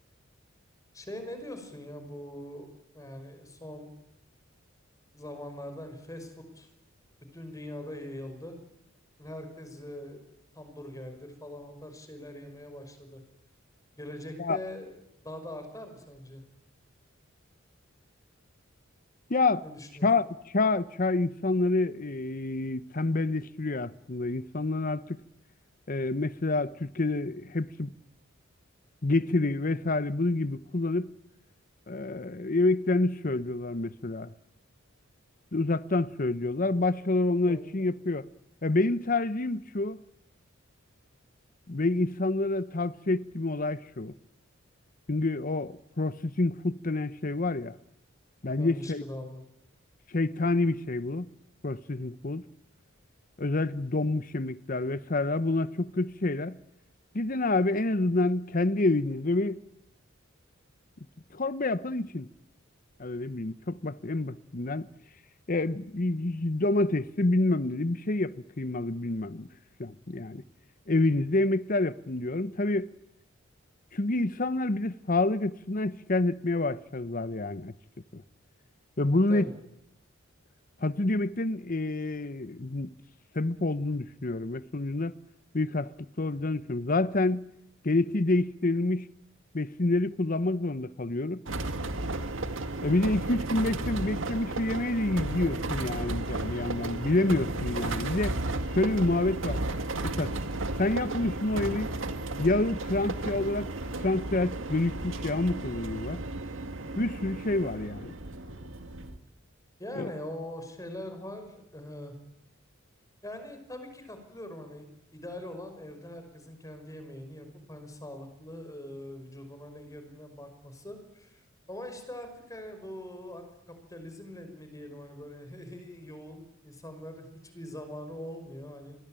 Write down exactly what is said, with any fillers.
Şey ne diyorsun ya bu yani son zamanlarda hani fast food bütün dünyada yayıldı. Herkes e, hamburgerdir falan o tarz şeyler yemeye başladı. Ya, Gelecekte daha da artar mı sence? ya Ne düşünüyorsun? çağ, çağ, çağ insanları e, tembelleştiriyor aslında. İnsanlar artık e, mesela Türkiye'de hepsi getiri vesaire bunun gibi kullanıp e, yemeklerini söylüyorlar mesela. Uzaktan söylüyorlar. Başkaları onlar için yapıyor. Ya benim tercihim şu ve insanlara tavsiye ettiğim olay şu. Çünkü o processing food denen şey var ya, bence Yanlış şey, gıdalar. şeytani bir şey bu. Processing food. Özellikle donmuş yemekler vesaireler bunlar çok kötü şeyler. Gidin abi en azından kendi evinizde bir çorba yapın için. Yani ne bileyim çok basit en basitinden e, bir domatesli bilmem ne bir şey yapın kıymalı bilmem ne. Yani evinizde yemekler yapın diyorum. Tabii çünkü insanlar bir de sağlık açısından şikayet etmeye başladılar yani açıkçası. Ve bunun et, Tabii. hazır yemeklerin eee, sebep olduğunu düşünüyorum ve sonucunda büyük hastalıklar olacağını düşünüyorum. Zaten genetiği değiştirilmiş besinleri kullanmak zorunda kalıyoruz. E bir de iki üç gün bekle- beklemiş bir yemeği de yiyorsun yani bir yandan. Bilemiyorsun yani. Bir de şöyle bir muhabbet var. Mesela sen yapmışsın o yemeği, yağı trans yağ olarak trans yağ dönüşmüş yağ mı kullanıyorlar? Bir sürü şey var yani. E, Yani o şeyler var. Ee, yani tabii ki katılıyorum hani ideal olan evde herkesin kendi yemeğini yapıp hani sağlıklı e, vücuduna ne girdiğine bakması. Ama işte artık hani bu artık kapitalizmle mi diyelim hani böyle yoğun insanların hiçbir zamanı olmuyor hani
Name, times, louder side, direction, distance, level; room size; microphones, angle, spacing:
voice 1, 0.9-2.7 2.9-3.9 5.1-6.7 7.3-8.5 9.2-10.2 10.5-13.2 14.0-15.0 15.2-16.4 19.6-20.1 37.4-37.7 48.6-49.4 79.1-79.5 109.8-112.1 113.2-114.9 115.1-129.0, left 1 dB, 15° left, 5.4 m, -42 dB
voice 2, 19.3-19.6 20.0-20.3 20.5-25.2 25.9-27.9 29.0-31.1 31.9-34.3 35.5-38.2 38.6-40.0 41.7-44.1 45.1-47.7 48.4-49.0 50.1-51.3 51.6-52.4 53.4-56.6 57.1-59.6 61.3-62.3 63.0-64.9 65.5-69.5 69.8-70.4 70.9-72.9 73.9-77.7 78.1-78.2 79.0-79.4 80.8-82.9 83.3-85.1 85.5-85.9 86.2-87.4 87.8-89.1 89.5-91.4 92.8-98.4 98.7-99.6 100.0-100.3 100.8-101.9 102.4-103.7 104.0-106.2 107.0-108.1 110.0-110.1, left 2 dB, 40° left, 0.9 m, -28 dB
sound 1, 91.5-109.2, right 2 dB, 70° right, 2.3 m, -34 dB
27.5 x 21.5 x 9.0 m
head